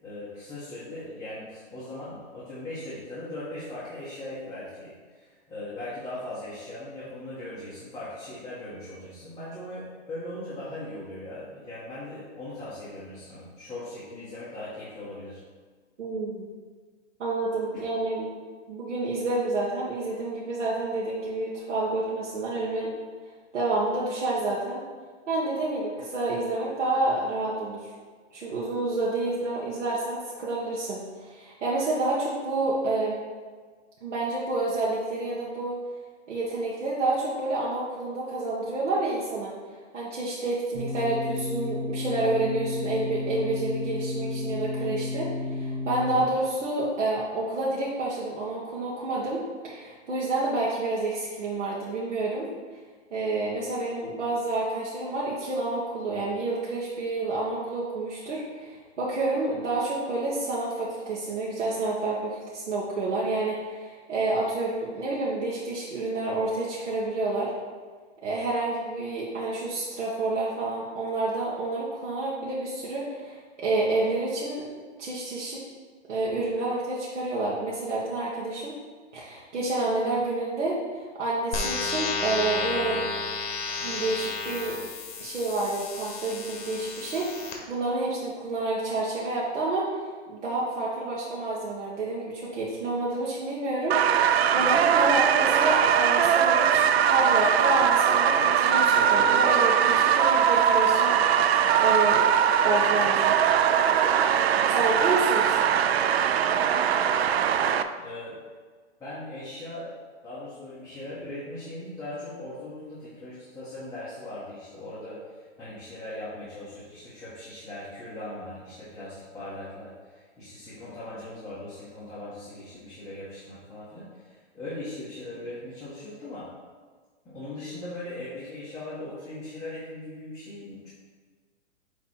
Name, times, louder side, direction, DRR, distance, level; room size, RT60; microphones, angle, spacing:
voice 1, 0.0-15.4 17.7-17.8 107.6-108.4 109.0-109.9 110.2-126.5 127.2-130.9, left 1 dB, 10° left, -11 dB, 1.4 m, -39 dB
voice 2, 16.0-16.5 17.2-18.3 18.7-22.9 23.5-24.8 25.3-27.9 28.3-33.2 34.0-35.8 36.3-39.5 39.9-52.5 53.1-67.5 68.2-74.7 75.0-75.6 76.1-78.8 79.1-83.0 83.8-84.8 85.2-89.9 90.3-102.3 102.6-103.4 104.7-105.6, right 2 dB, 85° right, -6 dB, 1.6 m, -29 dB
sound 1, 40.7-46.2, left 2 dB, 30° right, 1.4 m, -32 dB
sound 2, 81.5-87.5, left 4 dB, 45° left, 1.6 m, -32 dB
sound 3, 93.9-107.8, right 8 dB, 60° right, 0.5 m, -21 dB
8.8 x 3.4 x 4.3 m, 1.5 s
hypercardioid pair, 150°, 35 cm